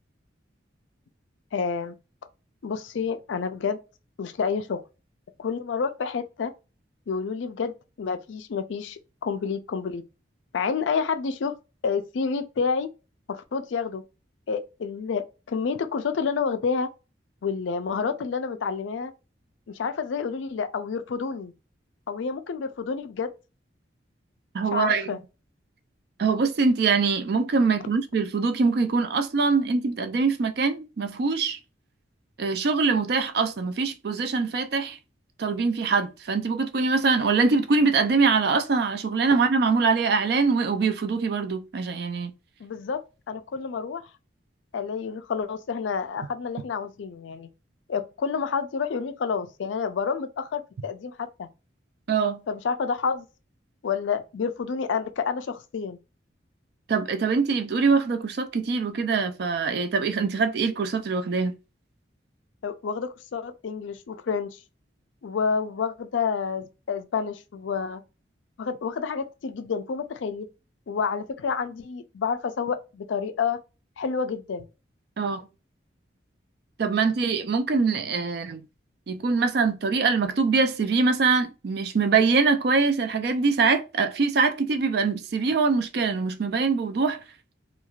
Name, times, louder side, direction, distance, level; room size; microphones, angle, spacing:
voice 1, 1.5-2.0 2.6-3.8 4.2-4.8 5.4-6.5 7.1-10.0 10.5-11.5 11.8-12.9 13.3-14.0 14.5-16.9 17.4-19.1 19.7-21.5 22.1-23.3 24.7-25.2 42.6-43.0 43.3-44.0 44.7-47.5 47.9-51.5 52.5-53.3 53.8-56.0 62.6-64.6 65.2-68.0 68.6-70.5 70.9-73.6 74.0-74.7, left 5 dB, 85° left, 0.4 m, -29 dB
voice 2, 24.5-25.1 26.2-31.6 32.4-35.0 35.4-42.3 52.1-52.4 56.9-61.6 75.2-75.5 76.8-78.6 79.1-87.2, right 4 dB, 55° right, 0.4 m, -23 dB
3.1 x 2.3 x 2.3 m
head